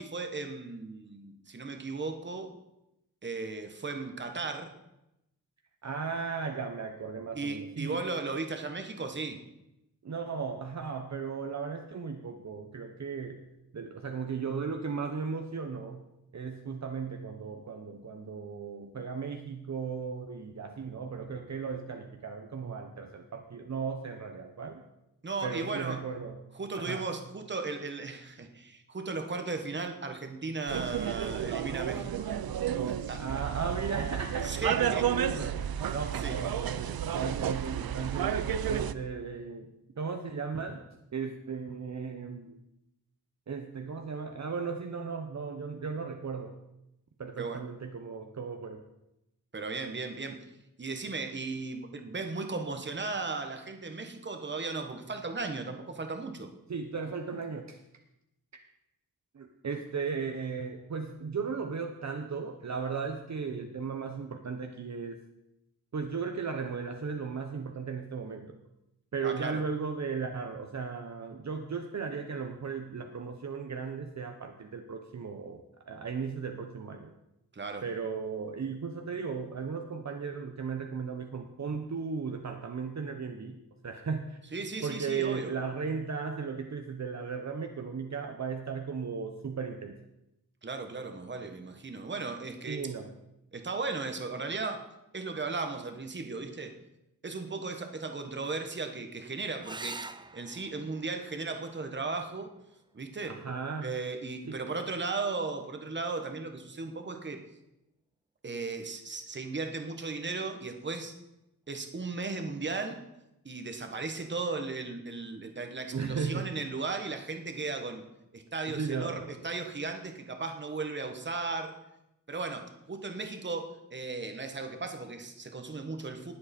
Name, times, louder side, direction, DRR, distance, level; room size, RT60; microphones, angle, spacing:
voice 1, 0.0-2.5 3.2-4.7 7.3-9.4 25.2-26.0 26.6-32.3 32.9-33.2 34.4-35.0 36.2-36.3 47.4-47.6 49.5-50.4 50.8-56.5 69.2-69.6 77.5-77.8 84.5-85.5 90.6-92.8 93.5-94.9 95.1-96.8 97.2-100.0 100.3-102.5 102.9-103.4 103.8-107.4 108.4-111.1 111.7-113.0 113.4-118.0 118.3-121.7 122.3-126.3, right 3 dB, 30° right, 6 dB, 1.2 m, -36 dB
voice 2, 5.8-8.0 10.0-13.4 13.7-16.0 16.3-24.8 25.4-26.4 26.8-27.1 33.2-39.7 40.0-40.8 41.1-42.6 43.5-46.6 47.2-48.8 56.7-57.8 59.3-65.2 65.9-68.6 69.1-77.1 77.8-84.4 84.8-90.0 92.7-93.1 103.3-103.9 104.5-104.6 115.9-116.6 118.7-119.2, right 5 dB, 50° right, 4 dB, 0.9 m, -36 dB
sound 1, 30.7-38.9, right 9 dB, 80° right, 0.6 m, -32 dB
sound 2, 99.6-104.6 106.5-107.2 110.6-110.7 111.1-111.2, right 3 dB, 15° right, 0.3 m, -48 dB
19.5 x 7.7 x 4.3 m, 0.89 s
wide cardioid pair, 170°, 36 cm